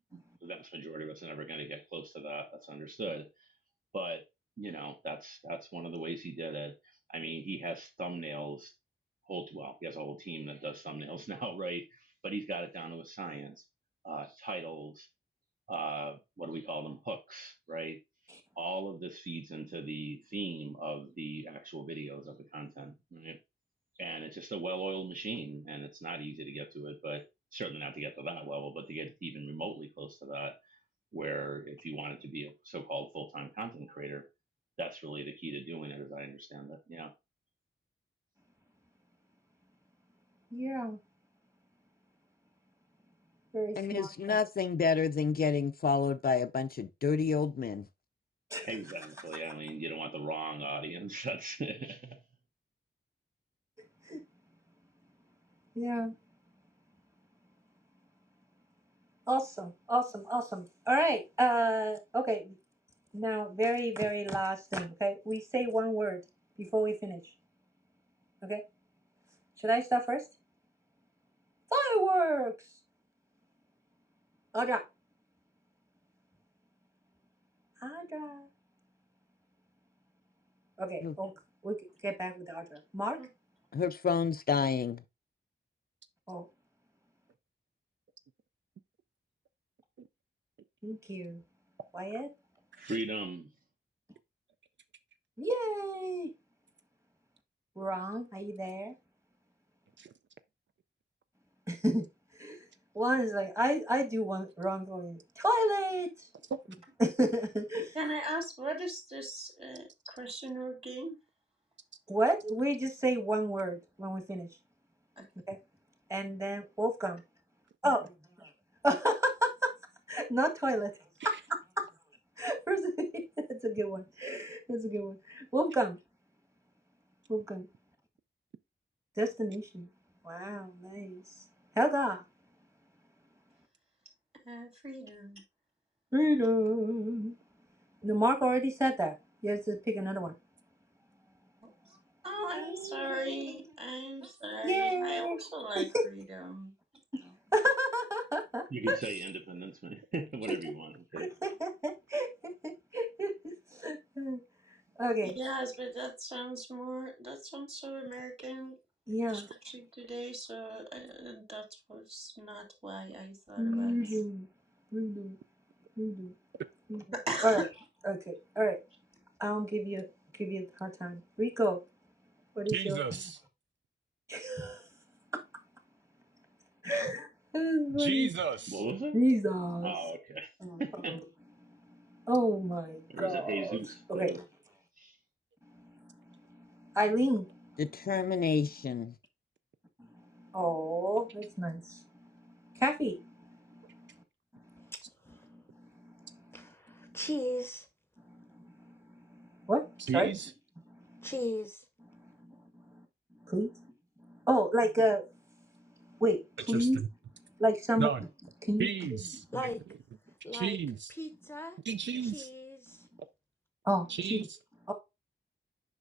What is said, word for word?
the vast majority of us are never going to get close to that. That's understood. But, you know, that's that's one of the ways he did it. I mean, he has thumbnails, whole, well, he has a whole team that does thumbnails now, right? But he's got it down to a science. Uh, titles, uh, what do we call them? Hooks, right? All of this feeds into the theme of the actual videos of the content, right? And it's just a well-oiled machine, and it's not easy to get to it, but certainly not to get to that level, but to get even remotely close to that, where if you wanted to be a so-called full-time content creator, that's really the key to doing it, as I understand it. Yeah. Yeah. Very and there's nothing better than getting followed by a bunch of dirty old men. Exactly. I mean, you don't want the wrong audience. That's yeah. Awesome. Awesome. Awesome. All right. Uh, okay. Now, very, very last thing. Okay. We say one word before we finish. Okay. Should I start first? Fireworks. Audra. Audra. Okay. Oh, we can get back with Audra. Mark? Her phone's dying. Oh. Thank you. Wyatt? Freedom. Yay! Ron, are you there? One is like, I, I do one wrong for you. Toilet! Can I ask, what is this uh, question or game? What? We just say one word when we finish. Okay. And then Wolfgang. Oh. Not toilet. That's a good one. That's a good one. Wolfgang. Wolfgang. Destination. Wow, nice. Helga. Uh, freedom. Freedom. No, Mark already said that. You have to pick another one. Oh, I'm sorry. I'm sorry. Yay. I also like freedom. You can say independence, whatever you want. Okay. Yes, but that sounds more, that sounds so American. Yeah. Especially today, so uh, that was not why I thought about it. Mm-hmm. Mm-hmm. Mm-hmm. All right. Okay. All right. I'll give you give you a hard time. Rico, what is Jesus. Your... Jesus. What was it? Jesus. Oh, okay. Oh my God. Jesus? Okay. Eileen. Determination. Oh, that's nice. Kathy. Cheese. What? Cheese. Cheese. Please. Oh, like a. Wait. Please. Just, like some. No. Can cheese. You, like. Cheese. Like pizza. Cheese. Cheese. Oh. Cheese. Oh.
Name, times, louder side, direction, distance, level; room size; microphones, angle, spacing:
voice 1, 0.1-3.5 3.9-4.2 4.6-8.7 9.3-13.6 14.0-15.1 15.7-18.0 18.6-23.4 24.0-27.2 27.5-30.8 31.1-34.2 34.8-37.1 48.6-52.2 92.8-93.5 148.7-151.3 178.7-179.2 179.8-180.5 180.8-181.2 183.1-184.4 185.0-185.2, right 2 dB, 50° right, 0.9 m, -39 dB
voice 2, 40.5-41.0 43.5-44.4 48.5-48.7 54.0-54.2 55.7-56.1 59.3-62.5 63.1-66.2 66.6-67.2 68.4-68.6 69.6-70.2 71.7-72.5 74.5-74.8 77.8-78.5 80.8-81.3 81.6-81.8 82.0-83.2 86.3-86.5 90.8-91.4 91.9-92.3 95.4-96.3 97.8-98.9 101.7-102.1 102.4-102.6 102.9-106.1 107.0-107.9 112.1-114.5 115.5-115.6 116.1-117.2 117.8-118.0 118.8-119.7 120.1-120.9 122.4-123.2 123.5-126.0 127.3-127.6 129.2-129.9 130.2-131.2 131.8-132.2 136.1-137.3 138.0-139.1 139.4-140.3 142.5-143.4 144.6-145.4 145.7-146.0 147.1-148.9 151.2-154.4 155.0-155.4 159.1-159.5 163.6-164.5 164.9-165.4 166.0-166.3 166.9-167.0 167.4-167.6 168.0-168.8 169.4-170.0 170.4-171.8 172.6-173.0 174.3-174.8 175.3-175.4 176.8-177.3 177.5-178.3 179.1-179.9 180.6-180.8 181.1-181.2 182.2-183.8 184.2-184.3 186.9-187.6 190.5-192.0 192.7-193.3 199.4-199.9 200.1-200.3 201.1-201.3 203.5-203.7 204.4-205.2 206.2-207.0 207.6-208.1 208.6-208.9 213.8-214.4 214.9-215.0, right 1 dB, 15° right, 1.5 m, -31 dB
voice 3, 43.8-47.9 81.0-81.1 83.7-85.0 187.8-189.1, left 5 dB, 55° left, 0.4 m, -29 dB
voice 4, 107.9-111.2 115.2-115.3 134.4-135.4 141.6-142.0 142.2-146.7 155.2-158.8 159.2-164.2 167.1-167.7, right 1 dB, 35° right, 2.8 m, -40 dB
voice 5, 172.7-173.4 178.0-178.8 200.0-200.5 206.7-207.1 208.0-208.2 208.8-209.4 210.5-211.1 211.9-212.5 214.1-214.6, right 7 dB, 80° right, 0.4 m, -34 dB
voice 6, 194.9-195.5 196.5-197.9 201.2-201.9 209.5-209.8 210.4-210.8 211.1-211.8 212.2-213.1, left 1 dB, 15° left, 0.6 m, -38 dB
8.0 x 5.5 x 2.6 m
wide cardioid pair, 105°, 19 cm